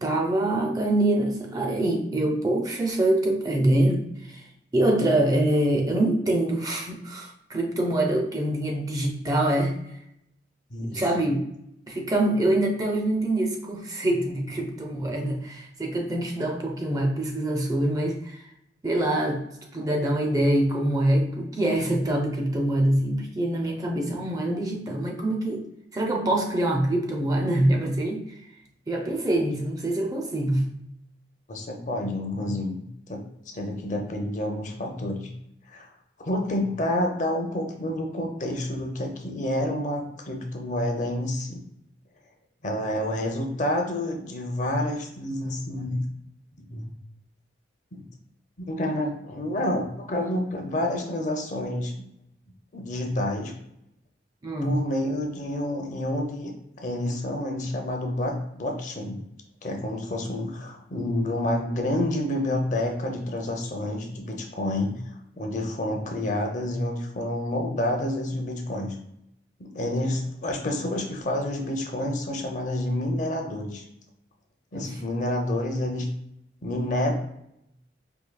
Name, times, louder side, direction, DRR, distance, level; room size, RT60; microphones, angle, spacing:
voice 1, 0.0-4.4 4.7-9.7 10.9-11.5 11.9-18.4 18.8-19.4 19.7-25.6 25.9-28.2 28.9-30.7 54.4-54.8 74.7-74.9, right 1 dB, 20° right, 1 dB, 0.4 m, -25 dB
voice 2, 10.7-11.0 31.5-32.8 33.1-33.3 33.5-35.3 35.7-35.9 36.2-41.6 42.6-46.0 46.6-46.9 47.9-48.0 48.6-51.9 52.7-53.6 54.6-56.5 56.8-59.2 59.6-64.9 65.4-69.0 69.6-73.8 74.7-76.1 76.6-77.1, left 1 dB, 40° left, 2 dB, 0.6 m, -29 dB
4.7 x 2.7 x 2.2 m, 0.79 s
head